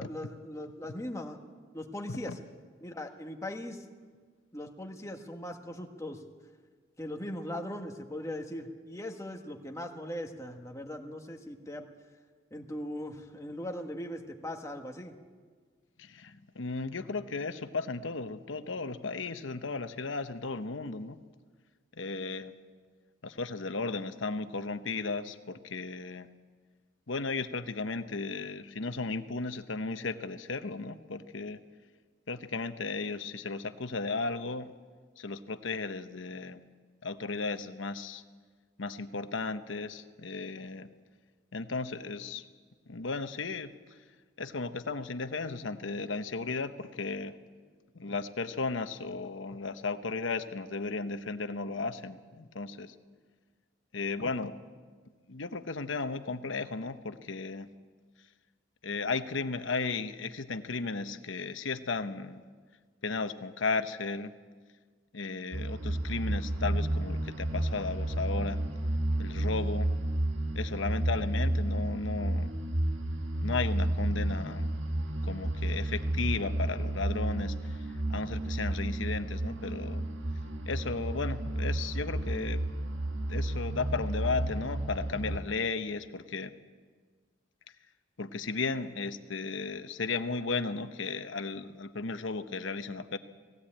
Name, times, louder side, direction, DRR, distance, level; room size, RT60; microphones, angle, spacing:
voice 1, 0.0-1.4 1.7-2.4 2.8-3.8 4.5-6.2 7.0-11.9 12.5-15.1, left 1 dB, 15° left, 3 dB, 1.5 m, -39 dB
voice 2, 16.0-21.2 22.0-22.5 23.2-26.3 27.1-31.6 32.3-34.7 35.2-36.6 37.0-38.2 38.8-40.9 41.5-42.4 42.9-43.7 44.4-47.3 47.9-52.9 53.9-54.5 55.3-57.7 58.8-62.4 63.0-64.3 65.1-68.6 69.2-69.9 70.5-72.5 73.4-74.7 75.2-80.1 80.7-82.6 83.3-86.5 88.2-93.2, left 3 dB, 70° left, 10 dB, 1.0 m, -35 dB
sound 1, 65.5-85.4, right 1 dB, 75° right, 1.4 m, -32 dB
19.0 x 16.5 x 8.8 m, 1.5 s
head